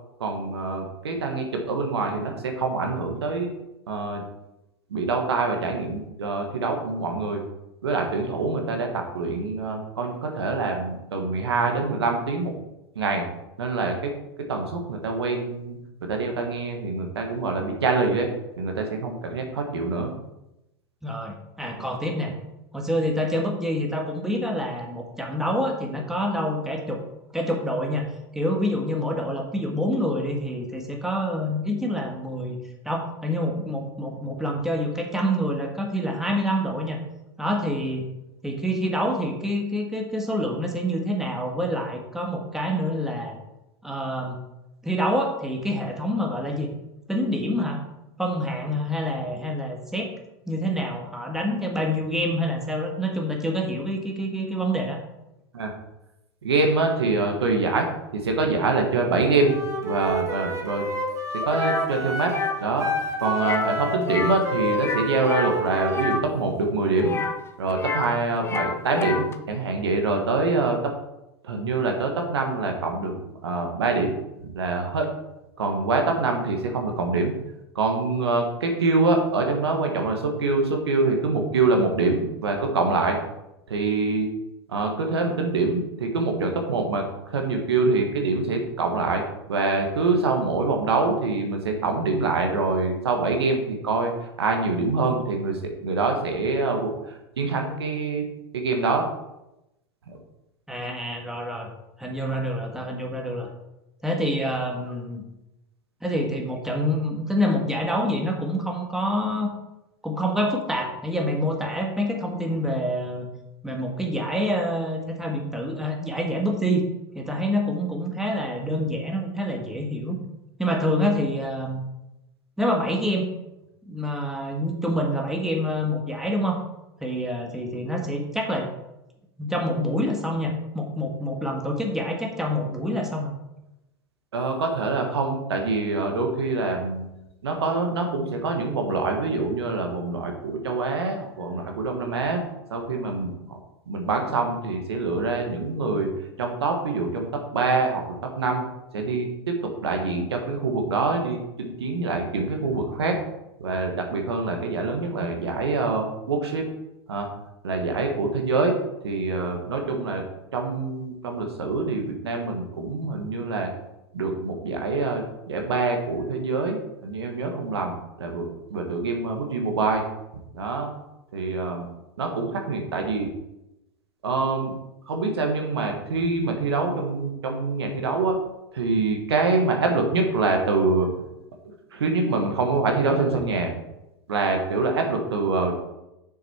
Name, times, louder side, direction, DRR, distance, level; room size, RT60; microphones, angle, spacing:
voice 1, 0.2-3.5 3.9-4.2 4.9-7.4 7.8-12.5 12.9-13.3 13.6-14.1 14.5-15.8 16.1-18.3 18.6-20.1 55.5-55.7 56.4-59.6 59.8-60.9 61.4-62.3 62.6-67.1 67.6-70.9 71.4-73.2 73.4-74.2 74.4-75.1 75.6-77.3 77.7-83.2 83.7-84.3 84.7-89.2 89.5-94.1 94.4-96.9 97.4-98.2 98.5-99.1 100.1-100.2 134.3-137.1 137.4-142.4 142.7-143.3 143.9-146.1 146.4-148.6 148.9-153.2 153.6-156.6 157.1-157.3 157.6-158.7 159.0-160.2 160.5-163.7 164.1-170.0 170.5-170.9 171.3-171.9 172.2-173.3 174.2-174.7 175.0-178.4 178.7-181.1 181.9-183.7 184.3-185.7, right 3 dB, 85° right, 3 dB, 1.5 m, -25 dB
voice 2, 21.0-22.4 22.7-27.0 27.3-28.1 28.3-32.6 32.8-37.0 37.4-38.1 38.4-43.4 43.8-44.4 44.8-46.7 47.1-47.8 48.2-50.1 50.5-55.0 100.7-101.7 102.0-103.5 104.0-105.2 106.0-109.5 110.0-113.3 113.6-116.8 117.1-120.2 120.6-121.8 122.6-123.3 123.8-126.6 127.0-128.7 129.4-133.3, equal, 5° right, 1 dB, 1.6 m, -27 dB
Wind instrument woodwind instrument, 59.4-66.2, equal, 25° right, 1.8 m, -29 dB
sound 1, 61.5-61.9 62.2-62.6 63.4-63.8 64.0-64.4 64.7-66.2 67.0-68.1 68.4-69.3, left 5 dB, 20° left, 0.8 m, -29 dB
6.8 x 6.4 x 4.5 m, 0.91 s
hypercardioid pair, 100°, 13 cm